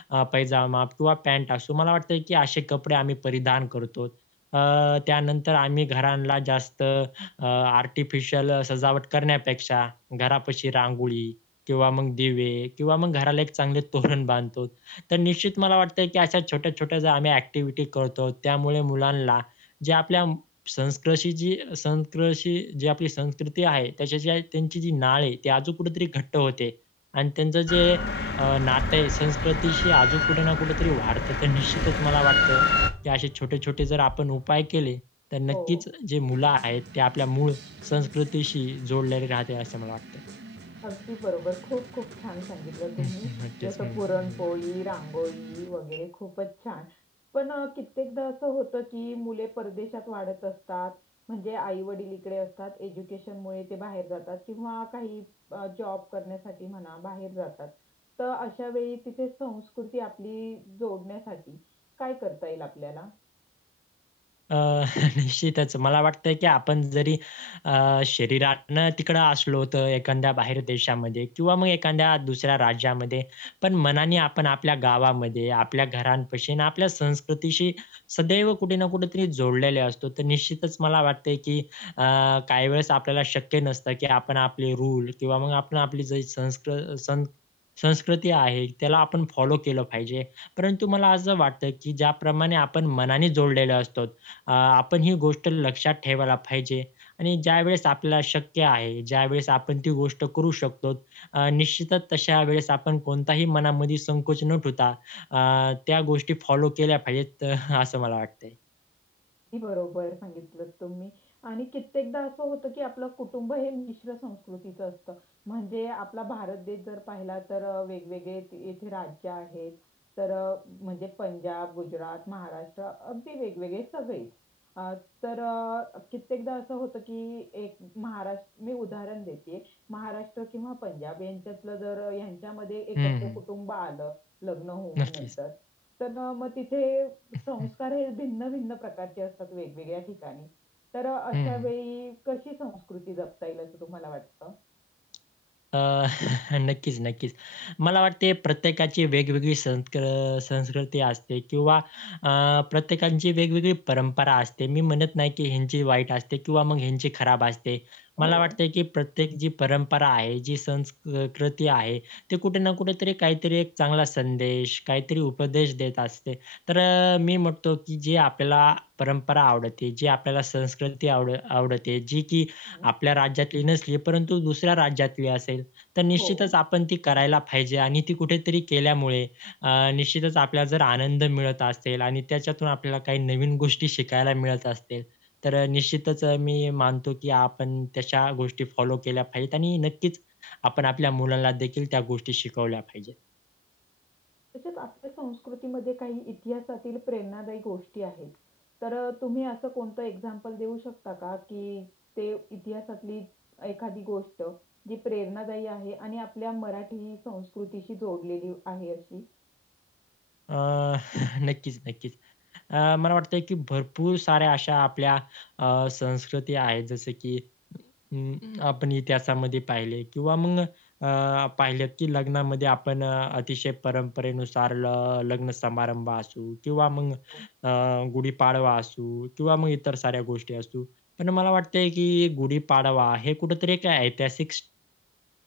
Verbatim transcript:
अ, पैजामा किंवा पॅन्ट असो. मला वाटतंय की असे कपडे आम्ही परिधान करतो. अ, त्यानंतर आम्ही घराला जास्त अ, आर्टिफिशियल सजावट करण्यापेक्षा घरापाशी रांगोळी किंवा मग दिवे किंवा मग घराला एक चांगले तोरण बांधतो. तर निश्चित मला वाटतंय की अशा छोट्या-छोट्या जर आम्ही ॲक्टिव्हिटी करतो, त्यामुळे मुलांना जे आपल्या संस्कृतीची संस्कृती जी आपली संस्कृती आहे, त्याच्याशी त्यांची जी नाळ आहे, ती अजून कुठेतरी घट्ट होते आणि त्यांचं जे अ, नातं आहे संस्कृतीशी अजून कुठे ना कुठेतरी वाढतं. तर निश्चितच मला वाटतं, की असे छोटे-छोटे जर आपण उपाय केले, तर हो. नक्कीच जे मुलं आहेत, ते आपल्या मूळ संस्कृतीशी जोडलेले राहतील असं मला वाटतं. अगदी बरोबर. खूप खूप छान सांगितलं तुम्ही. नक्कीच. जसं हं. पुरणपोळी, रांगोळी वगैरे खूपच छान. पण अ, कित्येकदा असं होतं, की मुले परदेशात वाढत असतात. म्हणजे आई-वडील इकडे असतात. एज्युकेशनमुळे ते बाहेर जातात किंवा काही जॉब करण्यासाठी म्हणा बाहेर जातात. तर अशा वेळी तिथे संस्कृती आपली जोडण्यासाठी काय करता येईल आपल्याला? अ, निश्चितच. मला वाटतं, की आपण जरी अ, शरीरानं तिकडं असलो तर एखाद्या बाहेर देशामध्ये किंवा मग एखाद्या दुसऱ्या राज्यामध्ये, पण मनाने आपण आपल्या गावामध्ये, आपल्या घरांपाशी आणि आपल्या संस्कृतीशी सदैव कुठे ना कुठेतरी जोडलेले असतो. तर निश्चितच मला वाटतंय, की अ, काही वेळेस आपल्याला शक्य नसतं, की आपण आपले रूल किंवा मग आपण आपली जी संस्कृ सं संस्कृती आहे, त्याला आपण फॉलो केलं पाहिजे. परंतु मला असं वाटतं, की ज्याप्रमाणे आपण मनाने जोडलेले असतो, अ, आपण ही गोष्ट लक्षात ठेवायला पाहिजे आणि ज्यावेळेस आपल्याला शक्य आहे, ज्यावेळेस आपण ती गोष्ट करू शकतो, अ, निश्चितच तशा वेळेस आपण कोणताही मनामध्ये संकोच न ठेवता अ, त्या गोष्टी फॉलो केल्या पाहिजेत असं मला वाटतंय. अगदी बरोबर सांगितलत तुम्ही. आणि कित्येकदा असं होतं, की आपलं कुटुंब हे मिश्र संस्कृतीचं असतं. म्हणजे आपला भारत देश जर पाहिला तर अ, वेगवेगळे ते- येथे राज्य आहेत. तर अ, म्हणजे पंजाब, गुजरात, महाराष्ट्र अगदी वेगवेगळे सगळेच. अ, तर अ, कित्येकदा असं होतं, की एक महाराष्ट्र मी उदाहरण देते. महाराष्ट्र किंवा पंजाब यांच्यातलं जर ह्यांच्यामध्ये हं, एकत्र हं. कुटुंब आलं लग्न होऊन नक्कीच. नंतर, तर अ, मग तिथे संस्कार हे भिन्न-भिन्न प्रकारचे असतात वेगवेगळ्या ठिकाणी. तर अ, हं, अशा हं. वेळी कशी संस्कृती जपता येईल असं तुम्हाला वाटतं? अ, नक्कीच, नक्कीच. मला वाटते प्रत्येकाची वेगवेगळी संस्कृ संस्कृती असते किंवा अ, प्रत्येकाची वेगवेगळी परंपरा असते. मी म्हणत नाही की ह्यांची वाईट असते किंवा मग ह्यांची खराब असते. मला हो. वाटतंय की प्रत्येक जी परंपरा आहे, जी संस्कृती आहे, ते कुठे ना कुठेतरी काहीतरी एक चांगला संदेश, काहीतरी उपदेश देत असते. तर अ, मी म्हणतो की जे आपल्याला परंपरा आवडते, जी आपल्याला संस्कृती आवड आवडते, जी की हं. आपल्या राज्यातली नसली, परंतु दुसऱ्या राज्यातली असेल, तर हो. निश्चितच आपण ती करायला पाहिजे आणि ती कुठेतरी केल्यामुळे अ, निश्चितच आपल्याला जर आनंद मिळत असेल आणि त्याच्यातून आपल्याला काही नवीन गोष्टी शिकायला मिळत असतील, तर अ, निश्चितच अ, मी मानतो की आपण तशा गोष्टी फॉलो केल्या पाहिजेत आणि नक्कीच आपण आपल्या मुलांना देखील त्या गोष्टी शिकवल्या पाहिजेत. तसेच आपल्या संस्कृतीमध्ये काही इतिहासातील प्रेरणादायी गोष्टी आहेत. तर अ, तुम्ही असं कोणतं एक्झाम्पल देऊ शकता का, की ते इतिहासातली एखादी गोष्ट जी प्रेरणादायी आहे आणि आपल्या मराठी संस्कृतीशी जोडलेली आहे अशी? अ, नक्कीच, नक्कीच. अ, मला वाटतंय की भरपूर साऱ्या अशा आपल्या अ, संस्कृती आहेत जसं की अं, आपण इतिहासामध्ये पाहिले किंवा मग अ, पाहिलेत की लग्नामध्ये आपण अ, अतिशय परंपरेनुसार ल लग्न समारंभ असू किंवा मग हो. अ, गुढीपाडवा असू किंवा मग इतर साऱ्या गोष्टी असू. पण मला वाटतंय की गुढीपाडवा हे कुठेतरी एक ऐतिहासिक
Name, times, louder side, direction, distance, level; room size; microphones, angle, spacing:
voice 1, 0.0-4.1 4.5-11.3 11.7-19.4 19.8-20.4 20.7-26.7 27.1-28.0 28.3-32.6 33.0-35.0 35.3-37.6 37.8-40.0 43.0-44.0 64.5-87.3 87.8-108.5 133.0-133.4 135.0-135.1 137.6-137.7 141.3-141.5 145.7-175.6 176.0-185.0 185.4-190.1 190.4-193.1 210.5-212.1 212.7-217.4 218.1-220.7 221.0-230.9 231.2-234.6, left 4 dB, 45° left, 0.4 m, -24 dB
Drill, 27.7-32.9, left 4 dB, 70° left, 0.9 m, -25 dB
sound 1, 28.3-34.9, equal, 20° right, 2.9 m, -35 dB
voice 2, 35.5-35.8 40.8-46.9 47.3-50.9 51.3-57.7 58.2-61.6 62.0-63.1 109.5-111.1 111.4-115.2 115.5-119.7 120.2-124.3 124.8-129.6 129.9-134.2 134.4-135.5 136.0-137.1 137.5-140.5 140.9-144.6 158.2-158.6 172.7-172.9 176.1-176.5 194.6-198.3 198.8-201.9 202.2-203.3 203.6-204.5 204.8-209.2, left 1 dB, 10° left, 1.5 m, -35 dB
sound 2, 36.3-46.0, right 3 dB, 75° right, 1.0 m, -44 dB
11.5 x 5.5 x 3.2 m
head